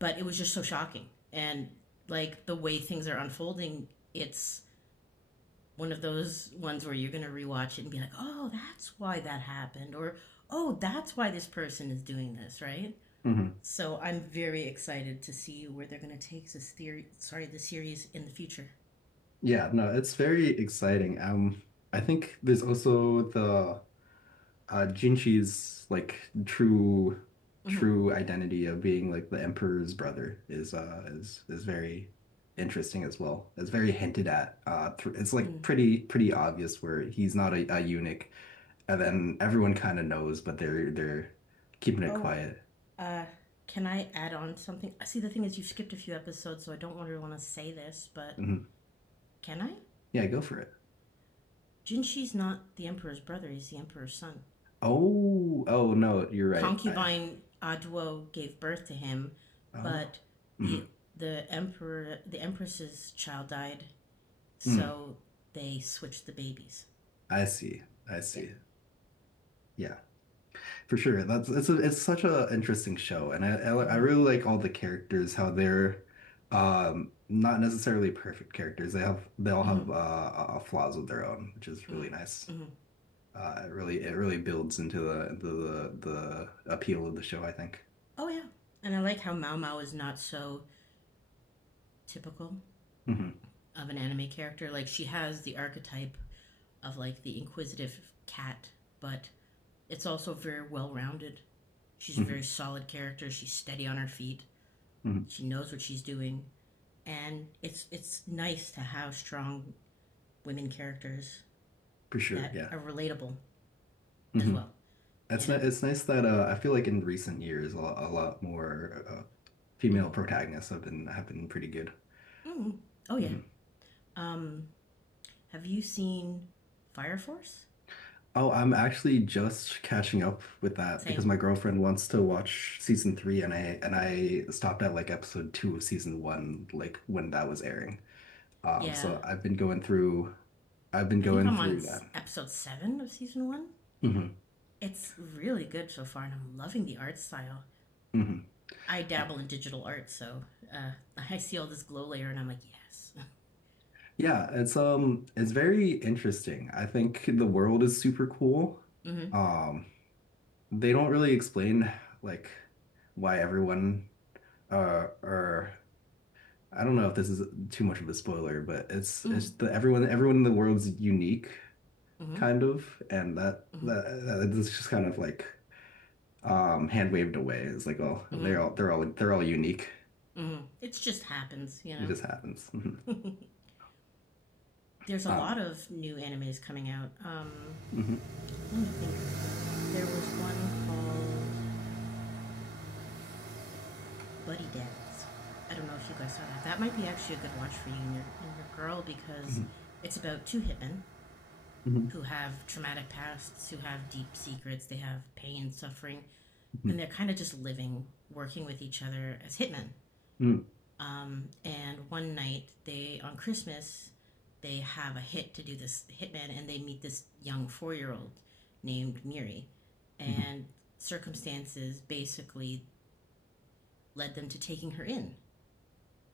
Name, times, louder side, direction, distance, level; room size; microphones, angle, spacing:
voice 1, 0.0-1.8 2.1-4.6 5.8-13.0 13.6-18.7 27.6-27.9 35.4-35.7 42.1-42.3 43.0-43.4 43.7-48.4 49.4-49.8 51.9-54.4 56.5-59.5 59.8-60.2 60.6-60.9 61.1-63.9 64.6-65.1 65.5-66.8 68.3-68.5 73.8-74.1 79.6-79.9 81.9-82.1 82.5-82.7 88.2-88.5 88.8-90.8 92.1-92.7 93.7-96.5 96.8-98.7 99.0-99.3 99.9-101.4 102.0-104.4 105.3-106.5 107.1-109.7 110.4-111.4 112.3-113.4 114.4-114.7 115.4-115.6 119.9-120.2 122.4-123.4 123.8-124.7 125.5-126.5 126.9-127.6 131.0-131.3 138.8-139.2 141.3-143.7 144.8-147.6 148.9-153.3 159.0-159.4 169.2-169.6 172.2-172.5 173.7-174.0 178.3-178.6 180.3-182.2 183.1-183.5 185.1-187.8 188.7-189.2 189.9-191.6 194.5-195.3 195.7-201.1 202.1-206.4 206.9-209.9 211.0-214.1 214.6-219.7 220.2-220.7 221.0-222.9 224.2-225.4, left 2 dB, 15° left, 0.7 m, -39 dB
voice 2, 13.2-13.5 19.4-21.6 21.9-23.8 24.7-27.2 27.7-32.1 32.6-41.3 41.8-42.5 48.4-48.6 50.1-50.7 54.8-57.0 59.7-60.0 60.6-60.8 64.6-64.9 67.3-68.5 69.8-70.0 70.5-82.5 83.3-87.7 93.1-93.3 102.2-102.4 105.0-105.3 112.1-112.7 114.3-114.6 115.3-119.2 119.8-121.9 122.3-122.5 123.2-123.4 127.9-140.4 140.9-142.0 144.0-144.3 148.1-148.4 148.7-148.9 154.0-158.8 159.3-159.9 160.7-162.7 163.2-164.0 164.7-165.8 166.7-171.7 172.4-176.0 176.4-180.0 182.0-183.0 185.3-185.5 187.9-188.2 199.5-199.7 201.8-202.1 206.8-206.9 210.4-210.7 220.3-220.5, left 3 dB, 50° left, 0.6 m, -30 dB
city street noise, 187.4-204.6, right 2 dB, 80° right, 3.5 m, -41 dB
8.3 x 4.6 x 3.5 m
head